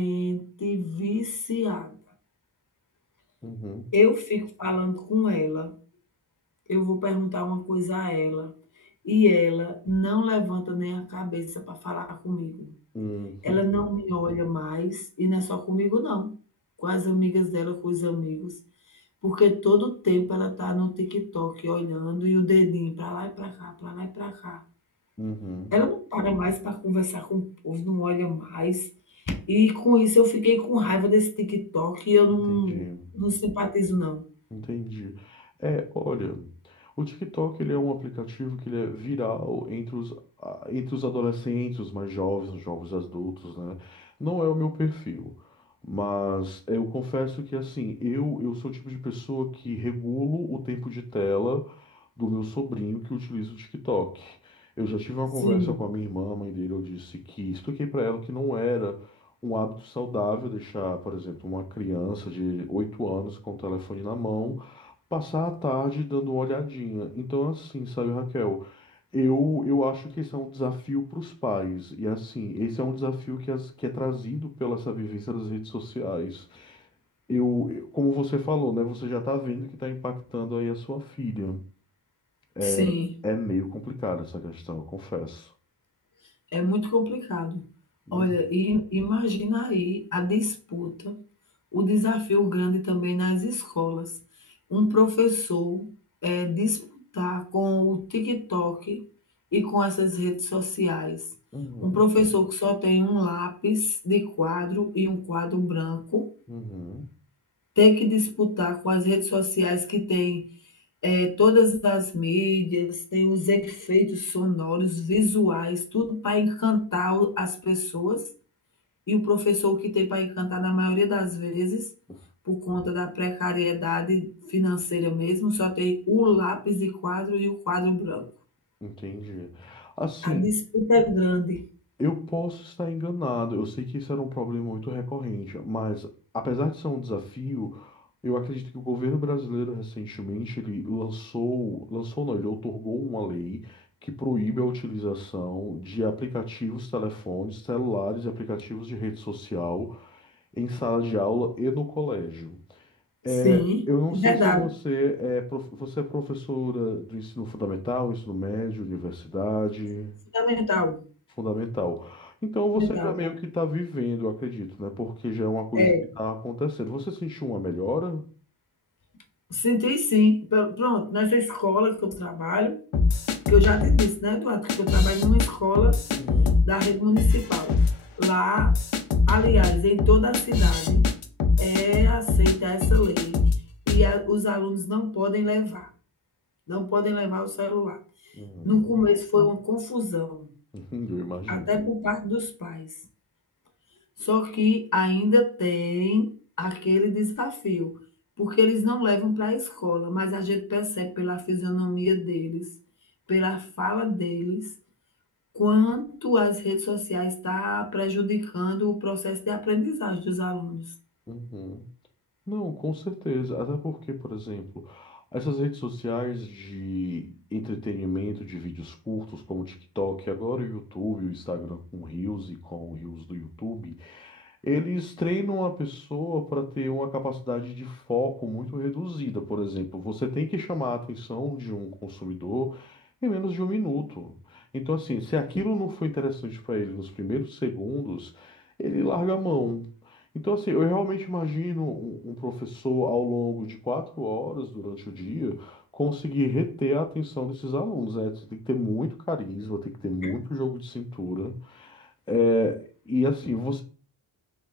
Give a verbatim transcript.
viciada. Uhum. Eu fico falando com ela, eu vou perguntar uma coisa a ela, e ela não levanta nem a cabeça para falar comigo. Ela Uhum. não me olha mais, e não é só comigo não, com as amigas dela, com os amigos, porque todo tempo ela tá no TikTok olhando e o dedinho para lá e para cá, para lá e para cá. Uhum. Ela não para mais para conversar com o povo, não olha mais. E com isso eu fiquei com raiva desse TikTok e eu não, Entendi. não simpatizo não. Entendi. É, olha, o TikTok ele é um aplicativo que ele é viral entre os, a- entre os adolescentes, os mais jovens, os jovens adultos, né? Não é o meu perfil, mas eu confesso que assim, eu, eu sou o tipo de pessoa que regulo o tempo de tela do meu sobrinho que utiliza o TikTok. Eu já tive uma conversa com a Sim, minha irmã, a mãe dele, eu disse que expliquei para ela que não era um hábito saudável deixar, por exemplo, uma criança de oito anos com o telefone na mão passar a tarde dando uma olhadinha. Então, assim, sabe, Raquel, eu, eu acho que esse é um desafio para os pais. E, assim, esse é um desafio que, as- que é trazido pela essa vivência das redes sociais. Eu, eu- como você falou, né, você já está vendo que está impactando aí a sua filha. sim, É meio complicado essa questão, eu confesso. é muito complicado. Olha, Uhum. e imagina aí a disputa, o desafio grande também nas escolas. Um professor eh, disputar com o TikTok e com essas redes sociais. Um Uhum. professor que só tem um lápis de quadro e um quadro branco, Uhum. ter que disputar com as redes sociais que tem eh, todas as mídias, tem os efeitos sonoros, visuais, tudo para encantar o- as pessoas, e o professor que tem para encantar na maioria das vezes, por conta da precariedade financeira mesmo, só tem o lápis de quadro e o quadro branco. Entendi. A Assim, disputa é grande. eu posso estar enganado, eu sei que isso era um problema muito recorrente, mas apesar de ser um desafio, eu acredito que o governo brasileiro recentemente ele lançou, lançou não, ele outorgou uma lei que proíbe a utilização de aplicativos, telefones, celulares e aplicativos de rede social em sala de aula e no colégio. É, Sim, eu não é sei se verdade. você é, prof- você é professora do ensino fundamental, ensino médio, universidade. Fundamental, Fundamental. Então você já meio fundamental. que está vivendo, eu acredito, né? Porque já é uma coisa que É, está acontecendo. Você sentiu uma melhora? senti sim. Pro- Pronto, nessa escola que eu trabalho, que eu já te disse, né, Eduardo, que eu trabalho numa escola Uhum. da rede municipal. Lá, aliás, em toda a cidade, é aceita essa lei. E a- os alunos não podem levar, não podem levar o celular. No Uhum. começo foi uma confusão, Eu até imagino. por parte dos pais. Só que ainda tem aquele desafio, porque eles não levam para a escola, mas a gente percebe pela fisionomia deles, pela fala deles, quanto as redes sociais estão prejudicando o processo de aprendizagem dos alunos. Uhum. Não, com certeza. Até porque, por exemplo, essas redes sociais de entretenimento de vídeos curtos, como o TikTok, agora o YouTube, o Instagram com Reels e com o Reels do YouTube, eles treinam a pessoa para ter uma capacidade de foco muito reduzida. Por exemplo, você tem que chamar a atenção de um consumidor em menos de um minuto. Então, assim, se aquilo não foi interessante para ele nos primeiros segundos, ele larga a mão. Então, assim, eu realmente imagino um, um professor ao longo de quatro horas durante o dia conseguir reter a atenção desses alunos, né? Você tem que ter muito carisma, tem que ter muito jogo de cintura. É, e assim, você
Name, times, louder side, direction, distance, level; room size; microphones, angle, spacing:
voice 1, 0.0-1.9 3.9-5.7 6.7-8.5 9.0-12.7 13.4-16.3 16.8-18.5 19.2-24.6 25.7-28.8 29.3-32.8 33.1-34.2 55.4-55.7 82.6-83.1 86.5-87.6 88.1-91.2 91.7-94.1 94.7-95.9 96.2-96.9 97.1-99.0 99.5-101.2 101.8-106.3 107.8-110.4 111.0-118.3 119.1-121.8 122.5-128.2 130.2-131.6 153.4-153.8 154.1-154.7 160.3-161.0 162.7-163.1 165.7-166.0 169.5-172.8 173.5-176.0 176.4-177.7 178.2-178.7 179.3-181.1 181.6-183.4 183.9-185.9 186.7-188.0 188.6-190.5 191.5-192.9 194.2-197.9 198.4-202.7 203.3-204.7 205.5-210.8 250.2-250.3, left 3 dB, 40° left, 0.8 m, -24 dB
voice 2, 3.4-3.9 12.9-13.6 25.2-25.7 32.7-33.0 34.5-45.5 45.9-76.9 77.3-81.6 82.6-82.9 83.2-85.5 88.1-88.3 101.5-102.0 106.5-107.1 128.8-130.5 132.0-152.9 153.2-160.2 161.4-168.2 176.1-176.6 188.4-188.9 190.7-191.7 211.3-211.9 212.5-253.8, left 2 dB, 10° left, 0.4 m, -30 dB
sound 1, 172.9-174.1 174.7-175.5 175.8-176.9 177.2-177.9 178.2-178.3 178.6-182.5 182.8-183.6 183.9-184.1, left 4 dB, 85° left, 0.6 m, -21 dB
3.3 x 2.9 x 3.4 m
cardioid pair, 45°, 48 cm